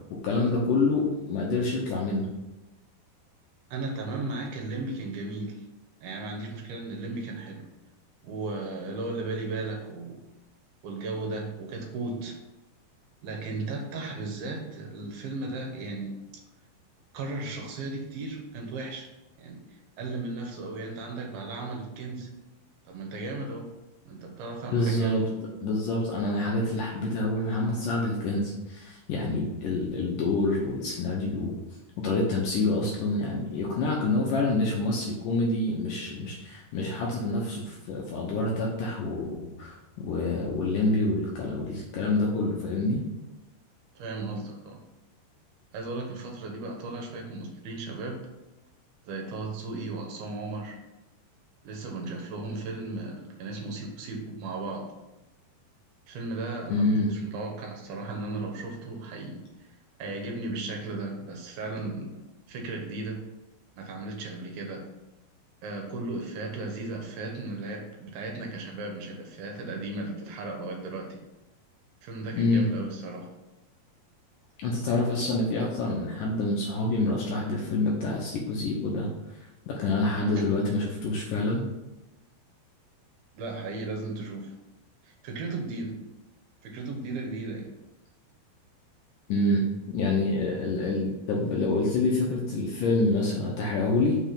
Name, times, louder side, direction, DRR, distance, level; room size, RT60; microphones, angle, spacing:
voice 1, 0.1-2.3 24.7-25.3 25.6-31.6 32.0-43.0 56.7-57.1 72.4-72.6 74.6-79.1 79.7-81.7 89.3-94.2, left 2 dB, 75° left, -2 dB, 2.0 m, -27 dB
voice 2, 3.7-5.6 6.0-7.7 8.2-10.2 10.8-12.4 13.2-16.1 17.1-19.1 19.4-22.3 22.9-23.7 24.1-25.3 44.0-44.8 45.7-48.2 49.1-50.8 51.6-54.9 56.1-59.7 60.0-62.2 62.5-63.2 63.8-64.9 65.6-71.2 72.0-73.3 80.3-80.4 83.3-84.5 85.0-85.9 86.6-87.7, right 3 dB, 75° right, 1 dB, 2.7 m, -35 dB
6.0 x 3.4 x 5.8 m, 0.99 s
omnidirectional pair, 4.5 m